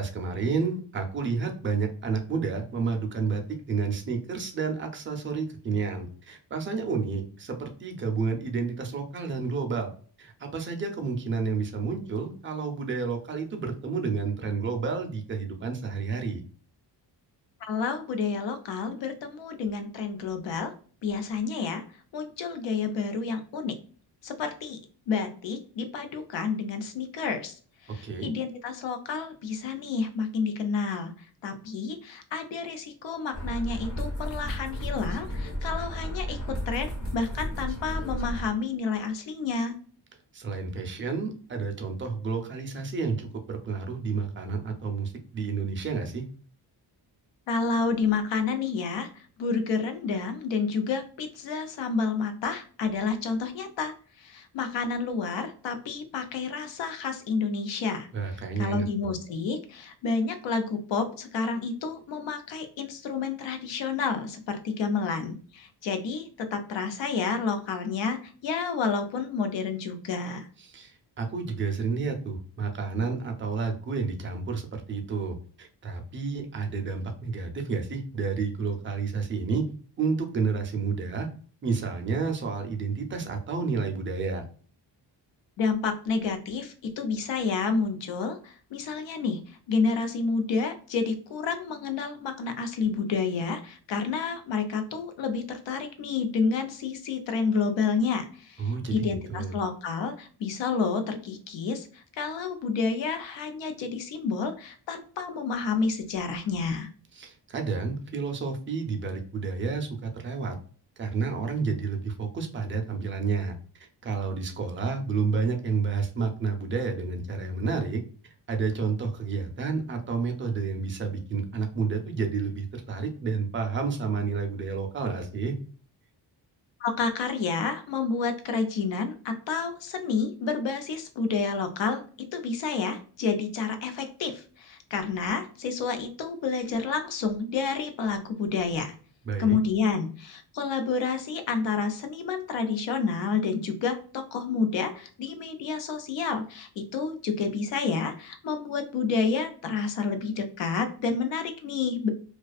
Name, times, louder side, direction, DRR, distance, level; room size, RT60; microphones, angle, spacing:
voice 1, 0.0-3.4 3.7-9.9 10.2-16.4 27.9-28.3 40.3-46.2 58.1-59.1 70.6-79.6 80.0-81.3 81.6-84.4 98.6-99.5 107.1-110.5 111.0-125.5 139.2-139.6, right 5 dB, 30° right, 4 dB, 0.4 m, -30 dB
voice 2, 17.6-20.7 21.0-21.8 22.1-23.8 24.2-24.8 25.1-27.6 27.8-39.8 47.5-58.1 58.6-70.5 85.6-89.4 89.7-106.9 126.8-139.0 139.4-152.1, left 5 dB, 85° left, 7 dB, 0.6 m, -30 dB
sound 1, 33.3-38.5, equal, 45° left, 0.8 m, -33 dB
2.4 x 2.3 x 2.3 m, 0.42 s
wide cardioid pair, 165°, 43 cm